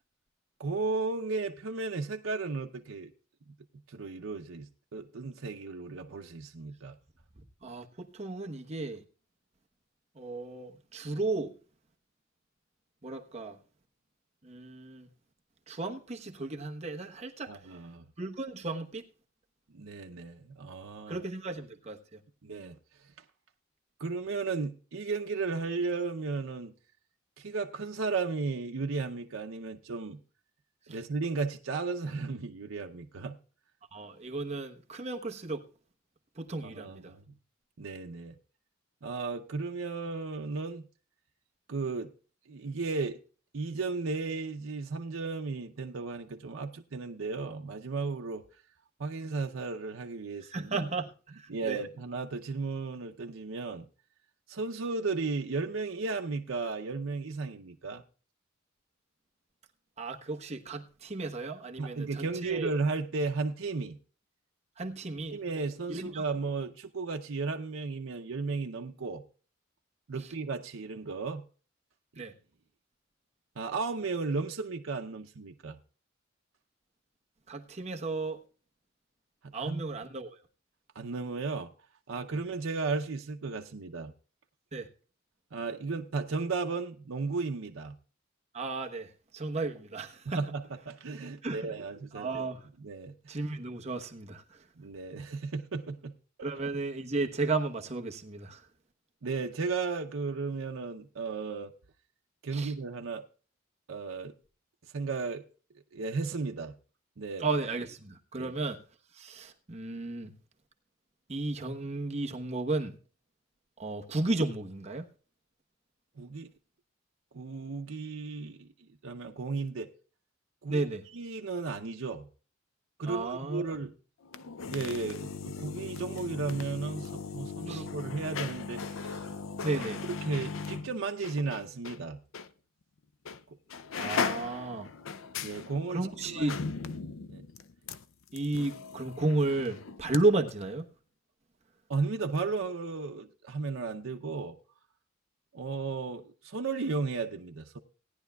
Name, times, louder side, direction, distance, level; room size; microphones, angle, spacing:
voice 1, 0.6-3.1 3.9-7.0 17.5-18.0 19.7-21.2 22.4-22.8 24.0-26.7 27.4-30.2 30.9-33.4 36.6-37.2 37.8-38.3 39.0-40.8 41.7-42.1 42.5-43.2 43.5-48.4 49.0-50.7 51.5-53.9 54.5-58.0 61.8-64.0 65.3-69.2 70.1-71.4 72.2-72.3 73.6-75.8 79.4-79.8 81.0-81.7 82.1-84.1 85.5-88.0 90.4-92.4 92.8-93.3 94.8-96.5 99.2-101.7 102.4-103.2 103.9-104.3 104.9-105.4 105.9-106.7 107.2-107.5 108.3-108.5 116.2-116.5 117.3-118.7 119.0-119.9 120.6-120.9 121.1-122.3 123.0-123.9 124.7-129.3 129.7-129.9 130.2-132.2 133.5-133.6 135.4-136.6 137.3-137.4 141.9-144.6 145.5-147.8, right 4 dB, 85° right, 0.7 m, -34 dB
voice 2, 7.6-9.0 10.2-11.5 13.0-13.6 14.4-15.1 15.7-17.5 18.2-19.0 21.1-22.2 30.9-31.0 33.9-35.7 36.4-37.1 50.5-51.8 60.0-62.7 64.8-65.4 65.9-66.2 70.2-70.3 72.2-72.3 77.5-78.4 79.5-80.4 82.3-82.4 84.7-84.9 88.5-90.4 91.4-91.7 92.1-92.7 93.3-94.6 96.4-98.6 102.5-102.7 107.4-108.8 109.1-110.3 111.3-113.0 113.8-115.1 120.7-121.0 123.0-123.6 127.7-127.9 129.6-130.0 134.0-134.9 135.9-136.6 138.3-140.9, right 2 dB, 35° right, 1.0 m, -33 dB
sound 1, 124.2-132.0 132.3-132.5 133.3-133.4 133.7-140.2 140.5-140.6, left 5 dB, 80° left, 0.5 m, -38 dB
18.0 x 10.0 x 2.3 m
head